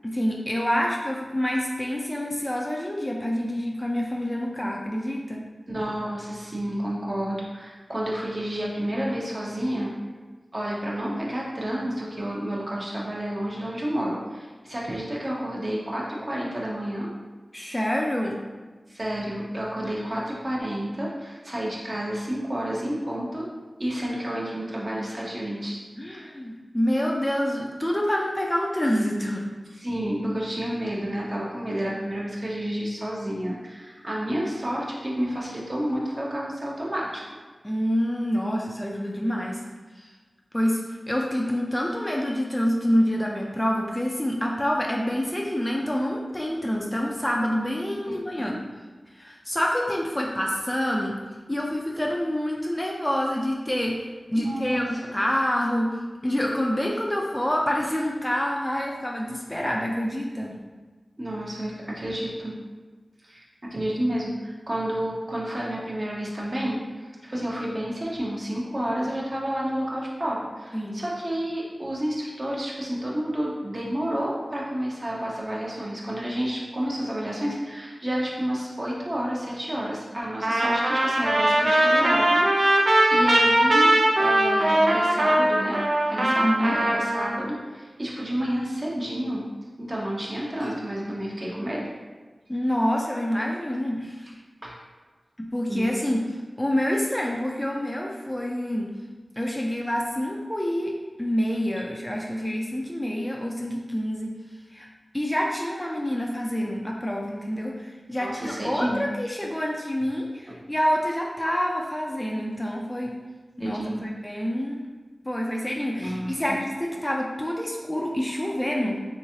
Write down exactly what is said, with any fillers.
Sim, eu acho que eu fico mais tensa e ansiosa hoje em dia pra dirigir com a minha família no carro, acredita? Nossa, sim, concordo. Quando eu fui dirigir a primeira vez sozinha, olha, para não pegar trânsito, que o meu local de trabalho é longe de onde eu moro. Você acredita que eu acordei quatro e quarenta da manhã? Sério? Sério, eu acordei quatro e quarenta, saí de casa cinco horas em ponto, e sendo que eu entro no trabalho sete e vinte. Meu Deus, tudo pra não pegar o trânsito. Sim, porque eu tinha medo, né? Eu tava com medo, era a primeira vez que eu dirigi sozinha. A minha sorte, o que me facilitou muito foi o carro ser automático. Hum, nossa, isso ajuda demais. Pois eu fiquei com tanto medo de trânsito no dia da minha prova, porque assim, a prova é bem cedinho, né? Então não tem trânsito, é um sábado bem de manhã. Só que o tempo foi passando e eu fui ficando muito nervosa de ter, de ter um Nossa, carro. De eu- quando- bem quando eu for, aparecer um carro, ai, eu ficava desesperada, acredita? nossa, acredito. Acredito mesmo. Quando, quando foi a minha primeira vez também, tipo assim, eu fui bem cedinho, cinco horas eu já tava lá no local de prova. Sim. Só que aí os instrutores, tipo assim, todo mundo demorou para começar as avaliações. Quando a gente começou as avaliações, já era tipo umas oito horas, sete horas. A nossa sorte é que, tipo assim, era véspera de feriado. E aí, é, era sábado, né? Era, sá- é, era sábado, e tipo, de manhã cedinho. Então não tinha trânsito, mas eu também fiquei com medo. Nossa, eu imagino. Porque assim, o meu é estranho, porque o meu foi. Eu cheguei lá cinco e meia. Eu acho que eu cheguei cinco e meia ou cinco e quinze. E já tinha uma menina fazendo a prova, entendeu? Já Nossa, tinha outra cedinho, que chegou antes de mim e a outra já tava fazendo. Então foi. Nossa, cedinho. foi bem. Foi, foi cedinho. E você Nossa. acredita que tava tudo escuro e chovendo?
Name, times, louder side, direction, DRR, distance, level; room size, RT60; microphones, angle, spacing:
voice 1, 0.0-5.4 17.5-18.4 19.8-20.2 26.0-29.5 37.6-39.6 40.0-40.1 40.5-48.6 49.2-51.2 51.5-54.9 55.1-55.9 56.2-60.6 68.8-68.9 70.7-71.0 86.2-86.8 92.5-94.3 95.4-98.9 99.4-100.9 101.2-104.3 104.7-104.9 105.1-113.2 113.6-114.9 115.2-119.0, equal, 15° left, -2 dB, 0.4 m, -27 dB
voice 2, 5.7-9.9 10.5-17.1 18.9-23.5 23.8-25.8 29.8-37.2 48.0-48.6 54.3-54.8 61.2-62.5 63.2-82.4 83.1-83.9 84.2-85.8 86.1-89.4 89.8-91.9 94.6-94.7 95.7-95.9 108.2-109.1 110.5-110.6 113.6-114.0 115.9-116.6, equal, 40° right, -4 dB, 0.9 m, -30 dB
Trumpet, 80.4-87.4, right 1 dB, 70° right, 0.4 m, -20 dB
3.3 x 3.1 x 2.7 m, 1.3 s
wide cardioid pair, 55°, 0 cm